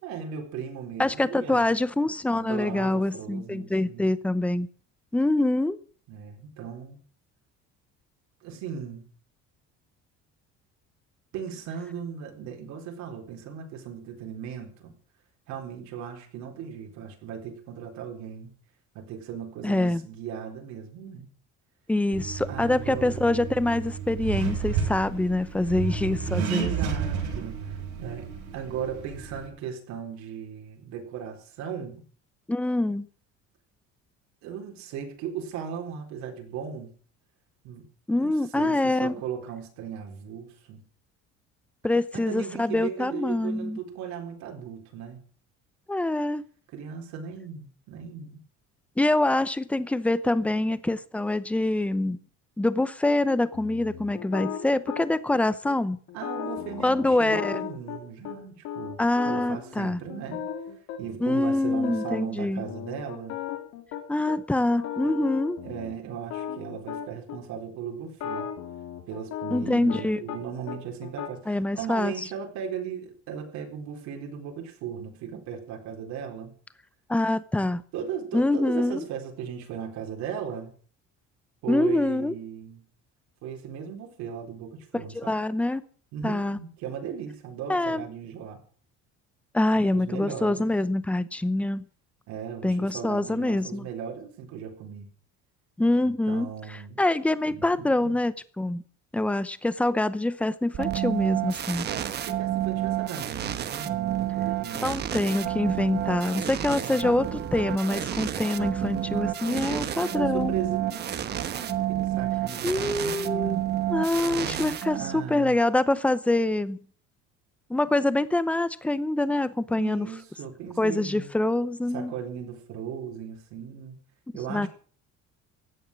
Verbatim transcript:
É, meu primo Acho que mesmo, a ele é tatuagem funciona legal, tatuava assim, sem Frozen, sim. ter também. Uhum. Né? Então, assim, pensando, na- né, igual você falou, pensando na questão do entretenimento, realmente eu acho que não tem jeito. Eu acho que vai ter que contratar alguém, vai ter que ser uma coisa mais É, guiada mesmo, né? isso. Até porque a pessoa já Agora, tem mais experiência e sabe, né, fazer isso às vezes. exato. Né? Agora, pensando em questão de decoração, Hum, eu não sei, porque o salão lá, apesar de bom, não hum, sei ah, se só é. colocar uns trem avulso. Mas Precisa também tem que saber o ver que eu, eu tô olhando tamanho. tudo com olhar muito adulto, né? É. Criança nem, nem. E eu acho que tem que ver também a questão é de do buffet, né, da comida, como é que vai ser, porque decoração, Ah, o buffet mesmo quando tinha lá é. um já, tipo, que ela Ah, faz tá. sempre, né? E como vai ser lá no Hum, salão da entendi. casa dela, Ah, tá. Uhum, é, eu acho que ela vai ficar responsável pelo buffet, pelas comidas, entendi. tudo. Normalmente é sempre ela faz. Aí é mais Normalmente fácil. ela pega ali, ela pega o buffet ali do Boca de Forno, que fica perto da casa dela. Ah, tá. Todas, to- todas essas Uhum, festas que a gente foi na casa dela, uhum. foi, foi esse mesmo buffet lá do Boca de Foi Forno, de sabe? lá, né? Uhum, Tá. que é uma delícia, adoro o É. salgadinho de lá. Ai, é Uns dos muito gostoso melhores. mesmo, empadinha. É, Bem os, os gostosa salgadinhos de lá são os mesmo. melhores assim que eu já comi. Uhum. Então, É, e é meio padrão, né? Tipo, eu acho que é salgado de festa infantil mesmo, assim. é, porque festa infantil é salgadinho, né? Não tem muita coisa Não demais. tenho o que inventar. Não sei que ela seja outro tema, mas com tema infantil, assim, é o Uma padrão. surpresinha, aquele saquinho de surpresinha. Ah, acho que vai ficar super Ah, legal. Dá pra fazer uma coisa bem temática ainda, né? Acompanhando f- isso, eu pensei coisas de em Frozen. sacolinha do Frozen, assim. Eu acho Na...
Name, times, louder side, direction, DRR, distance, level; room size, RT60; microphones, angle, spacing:
voice 1, 0.0-1.7 2.3-4.1 6.1-7.0 8.4-9.1 11.3-15.0 15.5-18.5 18.9-21.3 22.5-23.5 26.5-28.3 28.5-32.0 34.4-37.0 37.6-37.9 38.2-40.8 42.1-45.2 46.7-48.4 56.1-60.5 61.0-63.4 65.6-68.5 69.1-76.5 77.9-80.7 81.6-82.9 83.4-85.4 86.1-88.6 89.7-90.6 92.3-95.1 96.3-97.0 97.5-98.1 101.9-105.2 106.8-107.3 109.5-113.8 114.3-115.6 119.8-121.3 121.9-124.0 124.3-124.7, right 8 dB, 70° right, 2 dB, 4.3 m, -37 dB
voice 2, 1.0-4.7 5.1-5.8 19.6-20.0 21.9-26.8 32.5-33.1 38.1-39.1 41.8-43.8 45.9-46.4 49.0-52.2 52.6-56.0 56.8-57.6 59.0-60.0 61.2-62.6 64.1-65.6 69.5-70.2 71.5-72.1 77.1-77.8 78.3-79.1 81.7-82.3 85.1-85.8 86.2-86.6 87.7-88.0 89.5-91.9 92.6-93.9 95.8-98.8 99.1-101.9 104.8-110.5 112.6-113.6 113.9-116.8 117.7-120.1 120.8-122.1 124.5-124.7, left 2 dB, 5° left, 15 dB, 0.7 m, -25 dB
Accelerating revving vroom, 22.1-29.5, right 7 dB, 90° right, 7.7 m, -32 dB
sound 1, 53.2-55.4 55.6-55.8 56.1-58.4 58.6-61.0 61.3-61.4 61.7-62.3 62.6-64.4 64.7-67.4 68.0-70.4 70.7-71.3, left 8 dB, 65° left, 3.6 m, -36 dB
sound 2, 100.7-115.4, right 12 dB, 35° right, 1.2 m, -30 dB
16.0 x 11.0 x 6.3 m, 0.44 s
cardioid pair, 170°, 29 cm